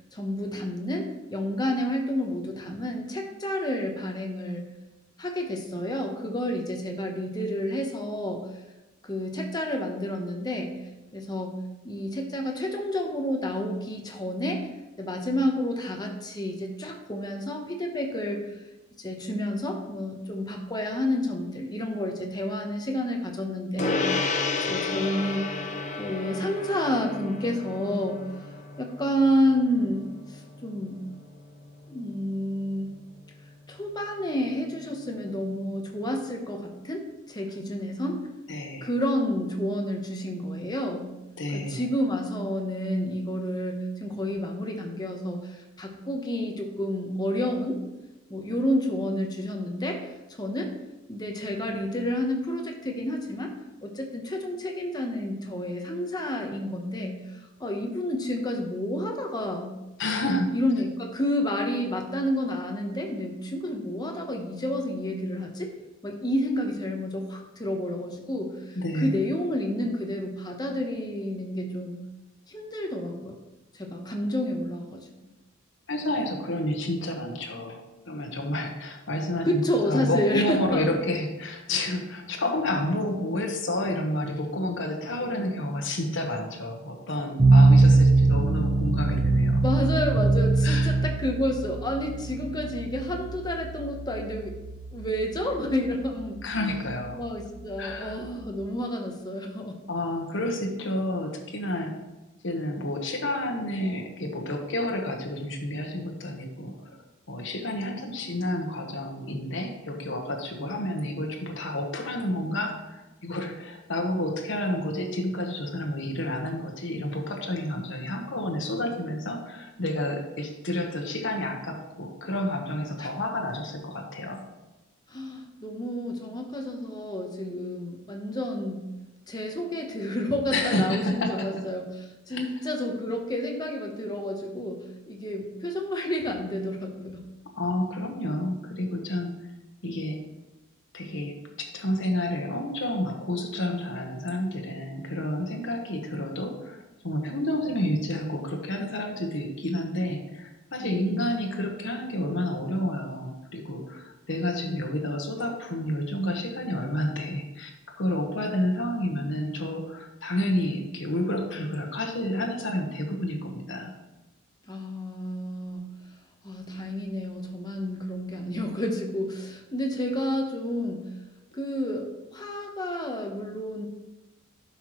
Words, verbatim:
전부 담는 연간의 활동을 모두 담은 책자를 발행을 하게 됐어요. 그걸 이제 제가 리드를 해서 그 책자를 만들었는데, 그래서 이 책자가 최종적으로 나오기 전에 마지막으로 다 같이 이제 쫙 보면서 피드백을 이제 주면서 뭐 좀 바꿔야 하는 점들 이런 걸 이제 대화하는 시간을 가졌는데, 저희 그 상사분께서 약간 좀 음, 초반에 해주셨으면 너무 좋았을 것 같은, 제 기준에선 네. 그런 조언을 주신 거예요. 네. 그러니까 지금 와서는 이거를 지금 거의 마무리 단계여서 바꾸기 조금 어려운 뭐 이런 조언을 주셨는데, 저는 근데 제가 리드를 하는 프로젝트긴 하지만 어쨌든 최종 책임자는 저의 상사인 건데, 아, 이분은 지금까지 뭐 하다가 이런 얘기, 그러니까 그 말이 맞다는 건 아는데 근데 지금까지 뭐 하다가 이제 와서 이 얘기를 하지? 막 이 생각이 제일 먼저 확 들어버려가지고 네. 그 내용을 있는 그대로 받아들이는 게 좀 힘들더라고요. 제가 감정이 올라와가지고. 회사에서 그런 일 진짜 많죠. 그러면 정말 말씀하신 그쵸, 사실. 목구멍으로 이렇게 지금 처음에 안 보고 뭐 했어? 이런 말이 목구멍까지 타오르는 경우가 진짜 많죠. 어떤 마음이셨을지 너무너무 공감이 되네요. 맞아요, 맞아요. 진짜 딱 그거였어요. 아니 지금까지 이게 한두 달 했던 것도 아닌데 왜, 왜죠? 막 이런. 그러니까요. 아 진짜 아, 너무 화가 났어요. 아, 그럴 수 있죠. 특히나 이제는 뭐 시간을 이렇게 뭐 몇 개월을 가지고 좀 준비하신 것도 아니고 어, 시간이 한참 지난 과정인데 여기 와가지고 하면 이걸 전부 다 어플하는 건가? 이거를 나보고 어떻게 하라는 거지? 지금까지 저 사람 왜 일을 안 한 거지? 이런 복합적인 감정이 한꺼번에 쏟아지면서 내가 들였던 시간이 아깝고 그런 감정에서 더 화가 나셨을 것 같아요. 너무 정확하셔서 지금 완전 제 속에 들어갔다 나오신 줄 알았어요. 진짜 저 그렇게 생각이 막 들어가지고 이게 표정 관리가 안 되더라고요. 아, 그럼요. 그리고 참 이게 되게 직장 생활을 엄청 막 고수처럼 잘하는 사람들은 그런 생각이 들어도 정말 평정심을 유지하고 그렇게 하는 사람들도 있긴 한데, 사실 인간이 그렇게 하는 게 얼마나 어려워요. 그리고 내가 지금 여기다가 쏟아부은 열정과 시간이 얼만데 그걸 엎어야 되는 상황이면은 저 당연히 이렇게 울그락불그락 하는 사람이 대부분일 겁니다. 아, 아 다행이네요. 저만 그런 게 아니어가지고. 근데 제가 좀 그 화가 물론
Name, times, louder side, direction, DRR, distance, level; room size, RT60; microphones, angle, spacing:
voice 1, 0.1-4.7 5.2-8.5 9.0-10.8 11.1-11.6 11.8-14.7 15.0-18.6 19.0-28.5 28.8-31.0 31.9-32.9 33.7-38.2 38.8-41.1 41.5-47.8 48.3-50.7 51.1-53.5 53.8-59.7 60.5-65.7 66.0-72.1 72.5-73.4 73.7-75.1 79.4-80.9 89.6-94.6 94.9-96.4 97.1-99.8 123.0-123.1 125.1-128.9 129.3-137.2 150.8-151.4 164.7-165.9 166.4-171.1 171.5-173.9, left 1 dB, 20° left, 3 dB, 1.0 m, -30 dB
Gong, 23.8-33.5, left 3 dB, 35° left, 0.6 m, -33 dB
voice 2, 38.5-38.9 41.4-41.8 60.0-60.5 68.7-69.2 73.9-74.0 75.9-89.6 90.6-90.9 96.4-97.2 97.8-98.2 99.9-101.9 102.4-106.8 107.3-124.4 130.5-131.6 132.3-132.5 137.6-139.3 139.8-140.2 140.9-163.9, left 1 dB, 65° left, 3 dB, 1.2 m, -30 dB
sound 1, 87.4-98.6, right 3 dB, 35° right, 0.9 m, -23 dB
11.5 x 5.7 x 3.1 m, 1.1 s
head